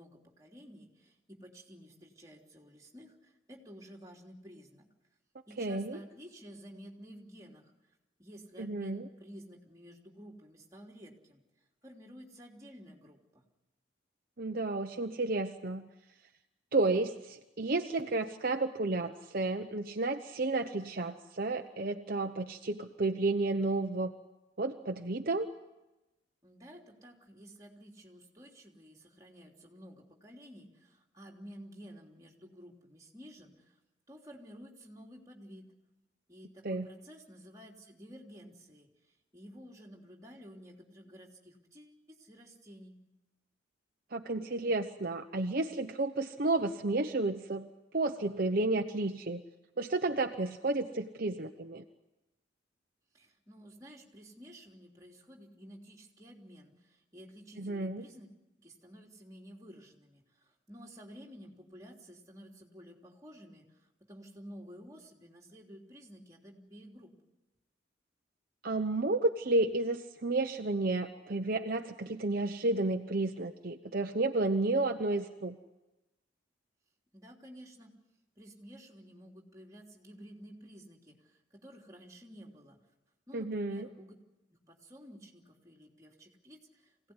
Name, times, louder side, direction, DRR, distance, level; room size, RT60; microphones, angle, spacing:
voice 1, 0.0-4.9 5.5-7.7 8.2-11.4 11.8-13.4 26.4-33.8 34.1-35.7 36.3-38.9 39.3-43.0 53.1-58.3 58.6-67.1 77.1-77.9 78.4-82.8 83.3-84.1 84.5-87.1, equal, 20° right, -1 dB, 3.4 m, -52 dB
voice 2, 5.6-6.0 8.6-9.0 14.4-15.9 16.7-24.1 24.6-25.5 36.6-36.9 44.1-47.7 47.9-49.4 49.8-51.8 57.6-58.0 68.6-75.6 83.3-83.9, right 2 dB, 50° right, 4 dB, 0.9 m, -31 dB
25.5 x 17.5 x 9.8 m, 1.0 s
head